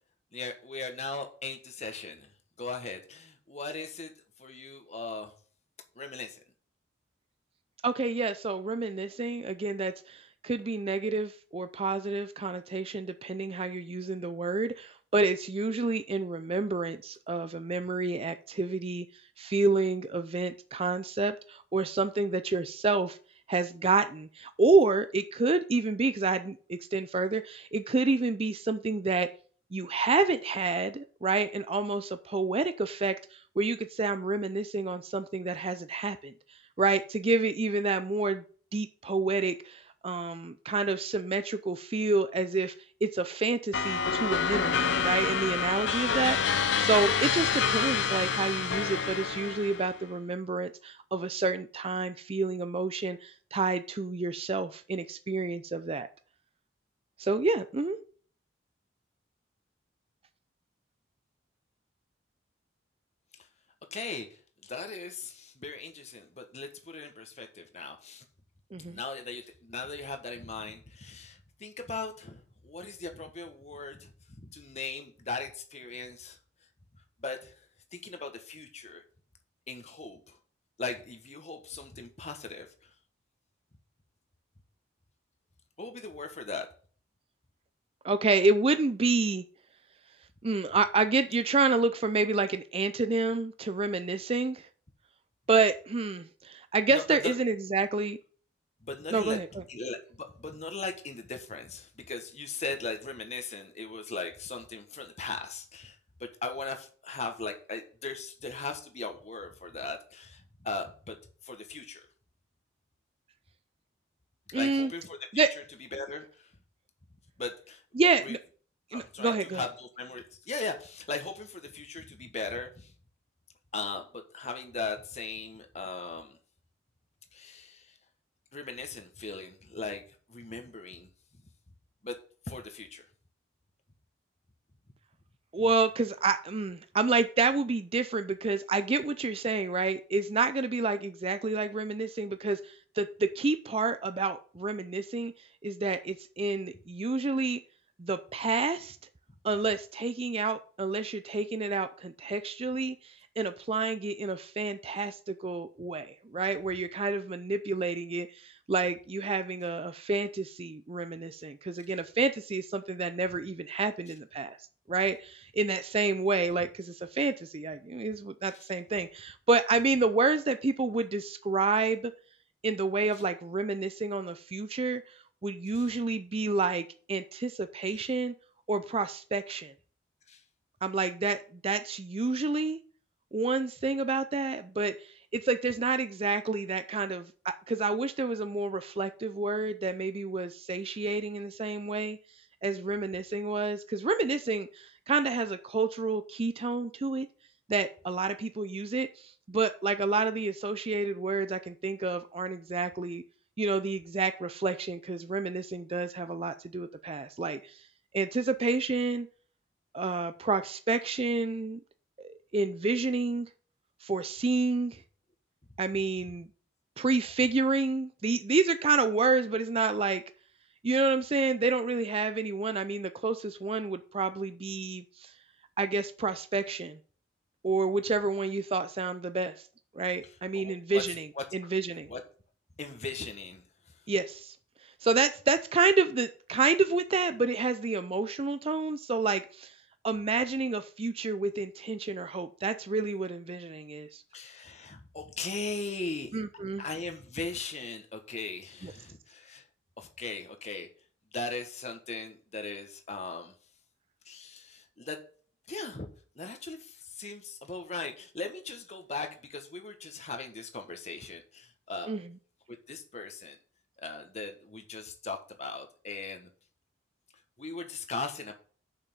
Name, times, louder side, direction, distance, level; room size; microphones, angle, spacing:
voice 1, 0.3-2.3 2.6-4.1 4.4-5.3 5.9-6.4 63.4-63.5 63.9-68.2 68.8-76.4 77.2-79.0 79.7-80.4 80.8-82.9 85.8-86.7 96.9-97.3 98.8-99.4 99.7-111.2 111.4-112.1 114.5-115.5 115.9-116.5 117.4-117.8 118.2-118.4 118.9-122.9 123.7-126.4 127.3-128.0 128.5-131.1 132.0-132.2 132.4-133.0 168.5-168.7 173.1-173.2 175.7-175.9 177.9-178.1 180.3-180.4 230.2-231.0 231.3-231.4 232.1-232.2 232.8-234.0 244.3-246.4 246.7-249.6 250.0-250.9 251.3-253.5 254.2-255.2 255.7-256.1 256.3-262.1 262.7-263.6 264.0-266.5 267.6-268.5, left 3 dB, 35° left, 1.4 m, -39 dB
voice 2, 7.8-19.1 19.4-23.2 23.5-29.3 29.7-36.3 36.8-38.4 38.7-42.7 43.0-56.1 57.2-58.0 68.7-69.0 88.0-89.4 90.4-94.7 95.5-98.2 99.1-99.5 114.5-114.9 115.3-115.5 118.0-118.4 118.9-119.6 135.5-145.3 145.6-147.6 148.0-149.0 149.4-164.6 164.9-172.1 172.6-175.0 175.4-178.3 178.7-179.7 180.8-181.4 181.6-182.8 183.3-184.9 185.3-192.2 192.6-197.3 197.7-203.2 203.6-207.8 208.1-209.3 209.9-211.8 212.2-213.5 214.0-215.0 215.8-216.5 217.0-220.2 220.8-225.3 225.8-227.0 227.6-229.5 230.0-231.3 231.5-232.1 234.1-234.5 235.0-239.7 240.0-244.2 246.3-246.8 248.8-248.9 262.1-262.2, right 3 dB, 30° right, 0.4 m, -29 dB
sound 1, 43.7-50.0, left 6 dB, 80° left, 0.7 m, -28 dB
6.7 x 5.8 x 7.1 m
head